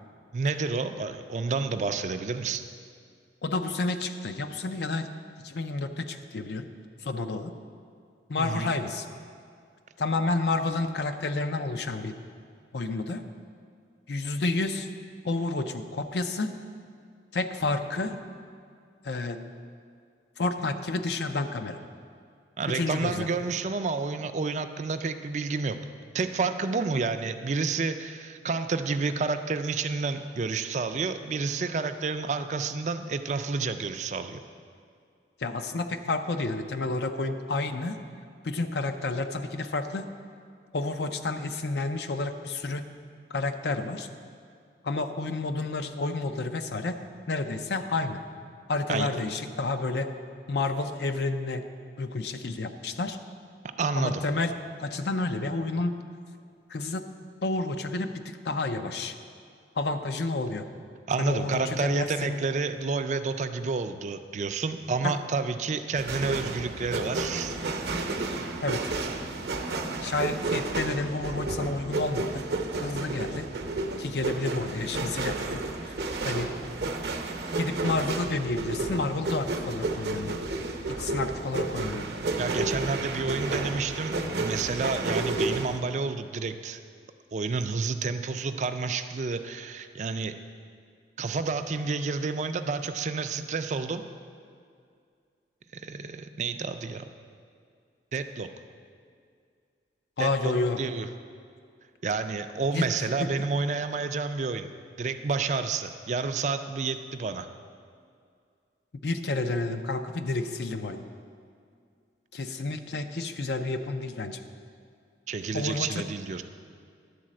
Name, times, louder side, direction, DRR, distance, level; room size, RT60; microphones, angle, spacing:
voice 1, 0.3-2.6 8.4-8.7 22.6-25.8 26.1-34.4 48.9-49.1 53.8-54.3 61.1-67.6 82.4-86.8 87.3-90.3 91.2-94.0 95.7-97.1 98.1-98.5 100.2-101.1 102.0-104.7 105.0-107.5 115.3-116.4, right 4 dB, 40° right, 9 dB, 0.4 m, -30 dB
voice 2, 3.4-5.1 5.4-6.7 7.0-7.5 8.3-9.1 10.0-12.2 12.7-13.3 14.1-14.9 15.2-16.6 17.3-18.2 19.0-19.4 20.4-21.8 22.7-23.3 35.4-38.0 38.4-40.1 40.7-42.9 43.3-44.1 44.8-47.0 47.3-48.2 48.7-50.1 50.5-51.7 52.0-53.2 54.0-54.5 54.8-56.0 56.7-57.1 57.4-59.1 59.8-60.7 61.2-62.4 65.0-65.1 68.6-68.9 70.0-72.4 72.8-73.5 74.0-76.0 76.2-76.5 77.6-80.4 80.9-82.1 100.2-100.8 102.7-103.3 109.0-111.0 112.3-114.4 115.5-116.1, left 3 dB, 70° left, 8 dB, 0.5 m, -30 dB
sound 1, 66.0-85.8, right 2 dB, 70° right, 0.7 m, -31 dB
11.0 x 4.0 x 7.5 m, 2.2 s
head